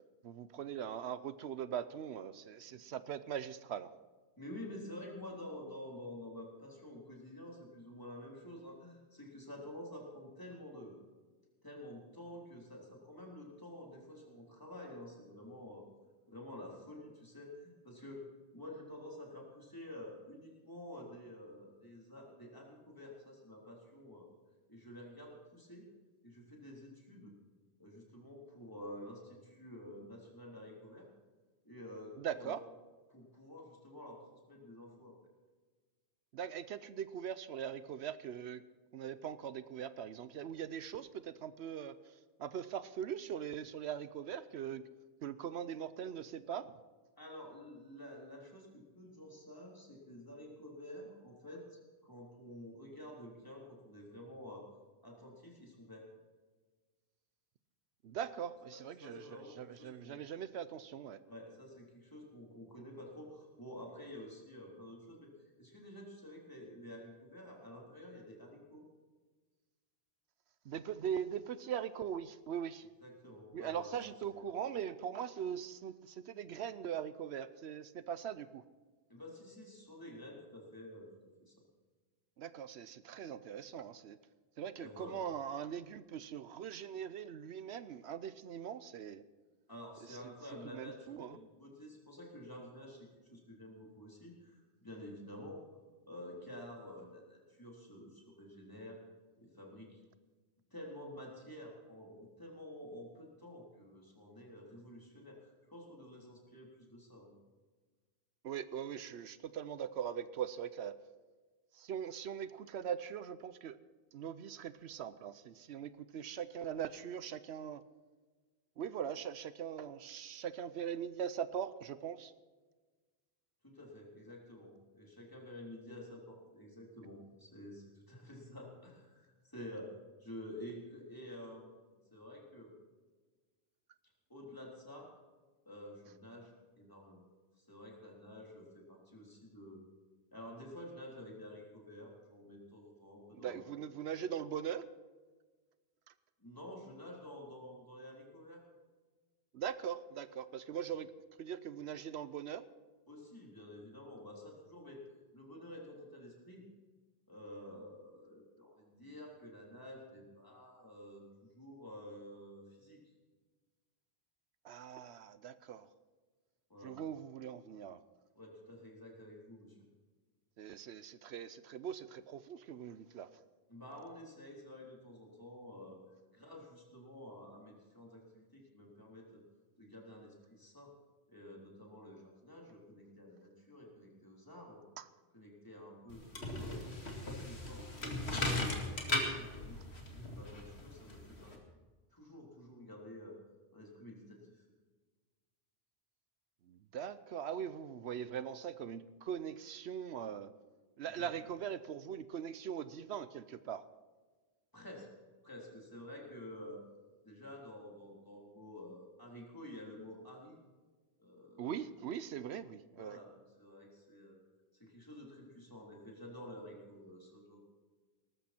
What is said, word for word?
Vous vous prenez un, un retour de bâton, euh, c'est, c'est- ça peut être magistral, hein. Mais oui, mais c'est vrai que moi, dans, dans, dans, dans ma passion au quotidien, c'est plus ou moins la même chose, hein. C'est que ça a tendance à prendre tellement de, tellement de temps que ça, ça prend même le temps, des fois, sur mon travail, hein. C'est vraiment, euh, vraiment la folie, tu sais. Parce que moi, j'ai tendance à faire pousser euh, uniquement euh, des, euh, des, ha- des haricots verts. Ça, c'est ma passion. euh, et je les regarde pousser et je fais des études, euh, justement, pour euh, l'Institut euh, national d'haricots verts. Et euh, pour, D'accord. pour pouvoir justement leur transmettre des infos après. D'ac- Et qu'as-tu découvert sur les haricots verts que qu'on n'avait pas encore découvert, par exemple? Il y a- Ou il y a des choses peut-être un peu, euh, un peu farfelues sur les, sur les haricots verts que, que le commun des mortels ne sait pas? Alors, la, la chose que peu de gens savent, c'est que les haricots verts, en fait, quand on regarde bien, quand on est vraiment euh, attentif, ils sont verts. D'accord. Oui, c'est Ça, vrai que ça, je- c'est je- vraiment quelque j'avais chose j'avais- j'avais qu'on... jamais fait attention, ouais. Ouais, ça, c'est quelque chose qu'on qu'on connaît pas trop. Bon, après, il y a aussi euh, plein d'autres choses. Mais est-ce que déjà, tu savais que les, les haricots verts, à l'intérieur, il y a des haricots? Des, pe- des, des petits haricots, oui. Oui, oui. Exactement. Oui, Bah, alors voilà, ça, ça, j'étais au c'est... courant, mais pour moi, ce- ce- c'était des graines de haricots verts. C'est- Ce n'est pas ça, du coup. Bah, si, si, ce sont des graines, tout à fait, euh, tout à fait ça. D'accord, c'est c'est très intéressant, hein. C'est c'est vrai que Voilà. comment un, un légume peut se régénérer lui-même indéfiniment, c'est Alors, c'est c'est c'est incroyable. tout de La même nature fou, est hein. une beauté. C'est pour ça que le jardinage, c'est quelque chose que j'aime beaucoup aussi, bien évidemment, euh, car euh, la nature se, se régénère et fabrique tellement de matière en, en tellement en peu de temps que c'en est révolutionnaire. Je pense qu'on devrait s'inspirer plus de ça, hein. Oui, oui, oui, je, suis je suis totalement d'accord avec toi. C'est vrai que la- si on, si on écoute la nature, je pense que nos vies seraient plus simples, hein. Si, si on écoutait chacun la nature, chacun, oui, voilà, cha- chacun, chacun verrait midi à sa porte, je pense. Tout à fait, exactement. Et chacun verrait midi à sa porte. Exactement. C'est, c'est tout à fait ça. C'est, euh, je, et, et euh, c'est vrai que au-delà de ça, euh, je nage énormément. C'est vrai que la nage fait partie aussi de. Alors, des fois, je nage avec des haricots verts. J'en mets de temps en temps un peu dans Bah, vous, la. vous nagez dans le bonheur? Non, je nage dans, dans, dans les haricots verts. D'accord, d'accord. Parce que moi, j'aurais cru dire que vous nagiez dans le bonheur. Aussi, bien évidemment. Bah, ça, toujours. Mais le bonheur étant état d'esprit, euh, j'ai envie de dire que la nage n'est pas euh, toujours euh, physique. Ah, d'accord. Je vois Voilà. où vous voulez en venir. Ouais, tout à fait exact avec vous, monsieur. C'est c'est- c'est très, c'est très beau, c'est très profond ce que vous nous dites là. Bah, on essaye, c'est vrai que de temps en temps, euh, grâce justement à, à mes différentes activités qui me permettent de garder un esprit sain, et euh, notamment le jardinage, connecté à la nature et connecté aux arbres, connecté à un peu tout ce qui passe du temps dans la nature, ça me fait pas toujours, toujours garder euh, un esprit méditatif. D'accord. Ah oui, vous, vous voyez vraiment ça comme une connexion. Euh... la- L'haricot Exactement. vert est pour vous une connexion au divin quelque part. Presque, presque. C'est vrai que euh, déjà dans, dans, dans le mot euh, haricot, il y a le mot hari. Euh, Oui, oui, c'est vrai, oui. Ouais. Voilà, c'est vrai que c'est euh, c'est quelque chose de très puissant, en effet. J'adore le haricot, euh, Sojo.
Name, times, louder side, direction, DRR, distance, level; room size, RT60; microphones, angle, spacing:
voice 1, 0.2-3.9 32.2-32.6 36.3-38.6 38.9-44.8 45.2-46.8 58.0-61.2 70.6-72.9 73.5-78.6 82.4-84.2 84.6-89.2 90.1-90.2 90.6-91.4 108.4-111.0 111.7-113.8 114.1-117.8 118.8-122.3 143.3-144.8 149.5-151.1 151.4-152.6 164.6-165.9 166.8-168.0 170.6-173.3 185.0-185.1 196.7-200.5 201.0-203.9 211.6-213.2, right 9 dB, 85° right, 14 dB, 0.9 m, -41 dB
voice 2, 4.4-10.9 11.6-15.8 16.3-18.2 18.5-24.3 24.7-25.9 26.2-27.3 27.8-31.1 31.6-32.6 33.1-35.1 47.2-51.6 52.0-54.6 55.0-56.0 58.7-60.2 61.3-65.3 65.6-68.8 73.0-74.0 74.3-74.6 79.1-81.1 81.5-81.6 84.8-85.2 89.7-95.7 96.1-99.0 99.4-100.0 100.7-107.3 123.6-129.9 130.2-131.7 132.1-132.7 134.3-135.1 135.7-137.2 137.6-139.8 140.3-143.6 144.1-144.2 146.4-148.6 150.9-151.0 153.1-155.0 155.3-156.6 157.3-163.0 166.7-167.0 168.4-169.8 173.7-176.0 176.3-179.4 179.8-180.9 181.3-184.8 185.3-186.8 187.2-188.8 189.1-189.8 190.2-191.5 192.1-193.4 193.7-194.7 201.2-201.5 204.7-205.1 205.4-206.8 207.2-210.6 211.2-211.9 213.0-214.4 214.8-217.6, left 1 dB, 20° left, -2 dB, 3.6 m, -50 dB
sound 1, 186.1-191.6, left 1 dB, 75° left, 2.6 m, -38 dB
19.0 x 14.0 x 4.4 m, 1.3 s
omnidirectional pair, 1.1 m